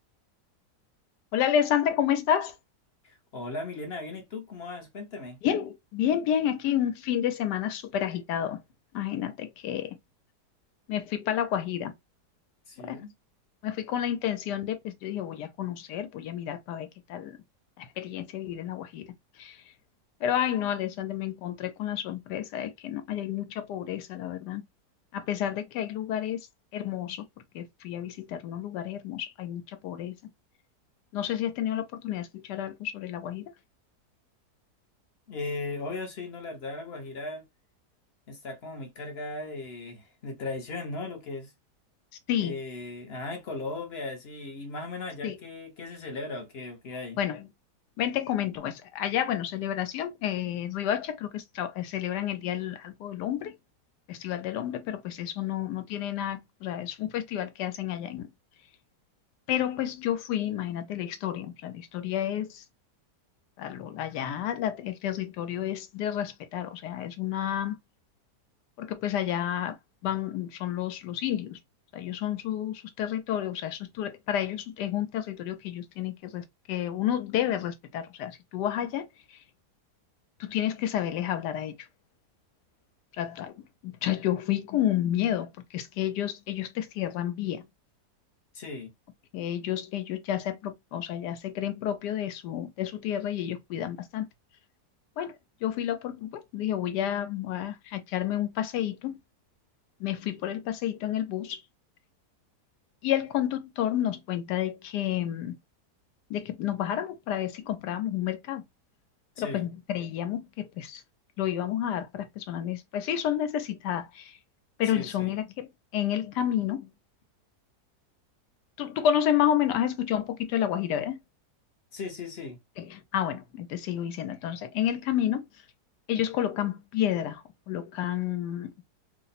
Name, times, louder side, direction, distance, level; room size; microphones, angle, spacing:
voice 1, 1.3-2.5 5.4-8.6 8.9-10.0 10.9-11.9 12.8-13.0 13.6-17.4 17.8-19.1 19.4-19.6 20.2-24.6 25.1-26.4 26.7-27.2 27.5-30.1 31.1-33.4 42.3-42.6 45.2-45.4 47.2-47.5 48.0-53.6 54.1-58.3 59.5-62.6 63.6-67.8 68.8-69.7 70.0-71.6 71.9-79.1 80.4-81.7 83.2-87.7 89.3-94.3 95.2-95.3 95.6-99.2 100.0-101.6 103.0-105.6 106.3-108.6 109.4-111.0 111.4-114.4 114.8-116.9 118.8-121.2 122.8-125.4 126.1-128.7, left 10 dB, 90° left, 1.2 m, -30 dB
voice 2, 3.0-5.4 12.7-13.1 35.3-37.4 38.3-41.5 42.4-47.2 88.5-88.9 109.4-109.7 114.8-115.3 121.9-122.6, left 3 dB, 55° left, 0.7 m, -37 dB
2.8 x 2.0 x 4.0 m
omnidirectional pair, 1.8 m